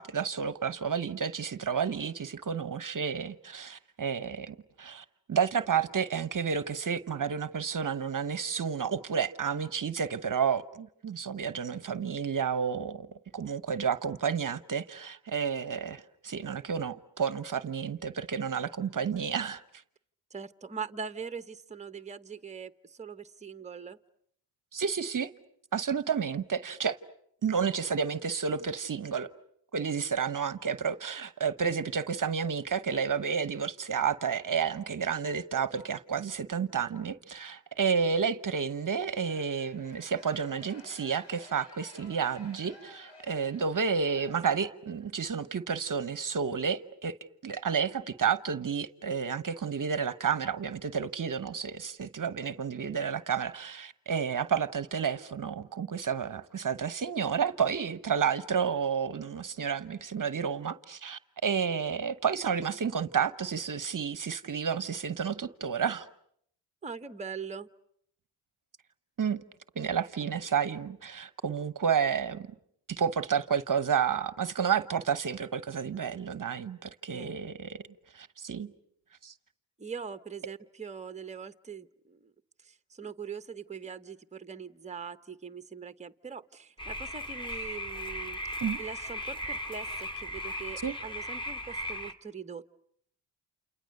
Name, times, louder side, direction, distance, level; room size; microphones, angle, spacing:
voice 1, 0.0-13.1 13.3-19.6 24.7-25.3 25.7-27.0 27.4-29.3 29.7-47.2 47.4-66.1 69.2-69.4 69.8-72.5 72.9-77.8 78.1-78.7 79.2-79.3 88.6-88.8 90.8-90.9, right 6 dB, 40° right, 1.0 m, -31 dB
voice 2, 20.3-24.0 66.8-67.7 77.1-77.4 79.8-82.3 82.6-92.7, right 6 dB, 15° right, 1.0 m, -42 dB
Audience Yes, 39.0-44.9, left 1 dB, 60° left, 7.7 m, -54 dB
sound 1, 86.8-92.1, equal, 10° left, 2.6 m, -37 dB
29.5 x 29.0 x 6.6 m
cardioid pair, 75°, 48 cm